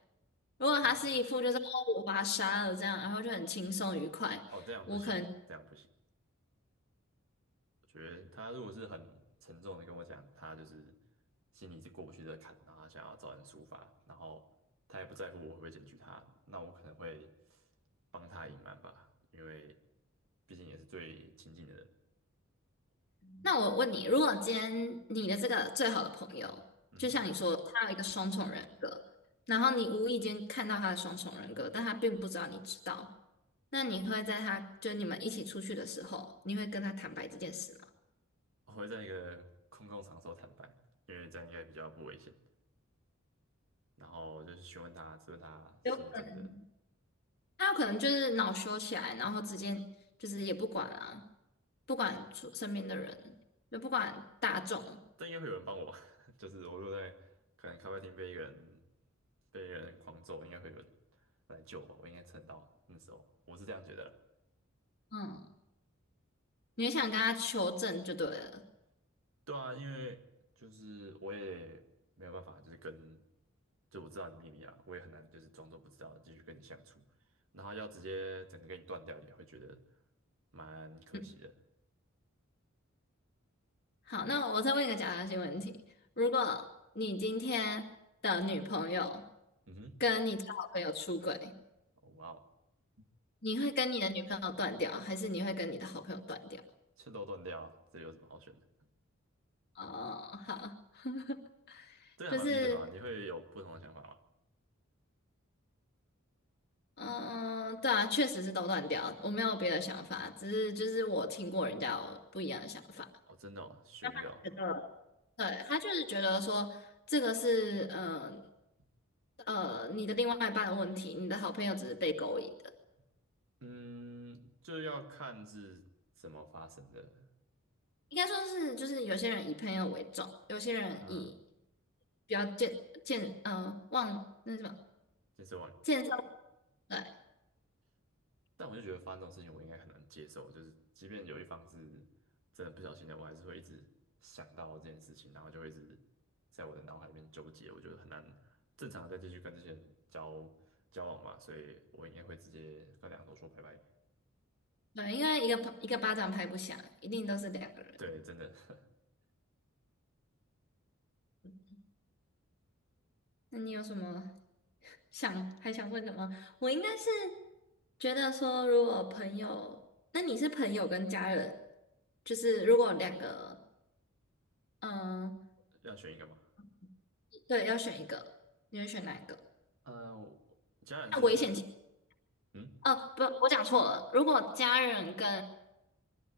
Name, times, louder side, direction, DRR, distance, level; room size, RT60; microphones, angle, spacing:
voice 1, 0.6-4.4 4.9-5.3 23.2-26.6 27.0-29.0 29.5-33.1 33.7-37.8 45.8-46.5 47.6-49.9 50.2-51.2 51.9-53.3 53.7-55.0 65.1-65.4 66.8-68.6 84.1-85.8 86.2-86.7 86.9-87.9 88.2-89.2 90.0-91.5 93.4-96.6 99.8-101.4 101.7-102.0 102.3-102.8 107.0-113.1 114.0-114.2 114.6-114.9 115.4-116.8 117.1-118.4 119.5-122.5 128.1-131.3 132.3-132.7 133.1-134.7 135.9-136.2 136.9-137.1 154.9-157.9 161.4-161.5 163.5-164.3 164.8-167.3 168.0-169.8 170.1-171.5 172.3-173.6 174.8-175.3 177.5-178.2 178.7-179.4 181.1-181.6 182.8-185.4, left 3 dB, 50° left, 1 dB, 2.4 m, -34 dB
voice 2, 4.5-5.9 7.9-10.9 11.5-14.4 14.9-17.6 18.1-19.8 20.5-21.9 26.9-27.2 38.7-40.8 41.1-42.4 44.0-46.5 55.2-57.3 57.6-58.8 59.5-60.9 61.5-64.1 69.5-70.2 70.6-71.8 72.2-73.2 73.9-77.0 77.5-79.8 80.5-81.5 89.7-90.0 92.0-92.5 97.0-98.6 102.2-104.2 113.3-114.4 123.6-125.8 126.2-127.3 131.0-131.3 135.4-135.8 138.6-142.1 142.6-143.9 144.2-146.0 146.5-150.5 150.9-153.8 158.0-158.8 175.8-176.4 179.8-180.4 180.8-181.5 182.5-182.8, right 1 dB, 80° right, 7 dB, 1.9 m, -47 dB
23.0 x 14.0 x 10.0 m, 0.87 s
head